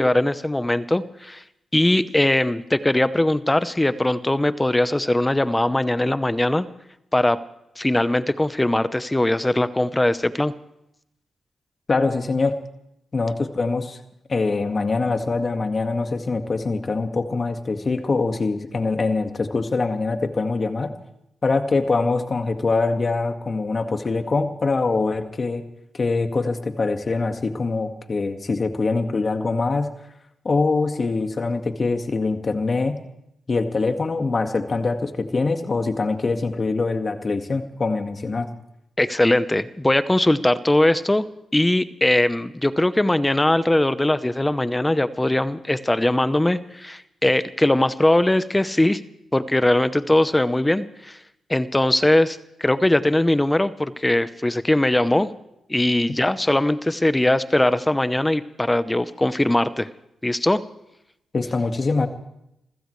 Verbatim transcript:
llegar en ese momento. Y em, te quería preguntar si de pronto me podrías hacer una llamada mañana en la mañana para finalmente confirmarte si voy a hacer la compra de este plan. Claro, sí, señor. Nosotros podemos, eh, mañana a las horas de la mañana, no sé si me puedes indicar un poco más específico o si en el, en el transcurso de la mañana te podemos llamar para que podamos conjetuar ya como una posible compra o ver qué, qué cosas te parecieron, así como que si se pudieran incluir algo más o si solamente quieres el internet y el teléfono más el plan de datos que tienes o si también quieres incluirlo en la televisión, como me mencionabas. Excelente. Voy a consultar todo esto y em, yo creo que mañana alrededor de las diez de la mañana ya podrían estar llamándome, eh, que lo más probable es que sí, porque realmente todo se ve muy bien. Entonces, creo que ya tienes mi número porque fuiste quien me llamó y ya, solamente sería esperar hasta mañana y para yo confirmarte. ¿Listo? Está muchísimas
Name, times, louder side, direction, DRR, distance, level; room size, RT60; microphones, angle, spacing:
voice 1, 0.0-1.4 1.7-6.7 7.1-7.4 7.8-10.5 39.0-41.3 41.5-49.0 49.3-51.2 51.5-55.3 55.7-59.9 60.2-60.6, left 1 dB, 15° left, 14 dB, 0.9 m, -20 dB
voice 2, 11.9-12.5 13.1-14.0 14.3-20.9 21.4-25.6 25.9-29.9 30.4-33.0 33.5-38.5 61.3-62.1, left 3 dB, 45° left, 6 dB, 1.9 m, -23 dB
27.5 x 15.5 x 3.3 m, 0.82 s
cardioid pair, 60°, 0 cm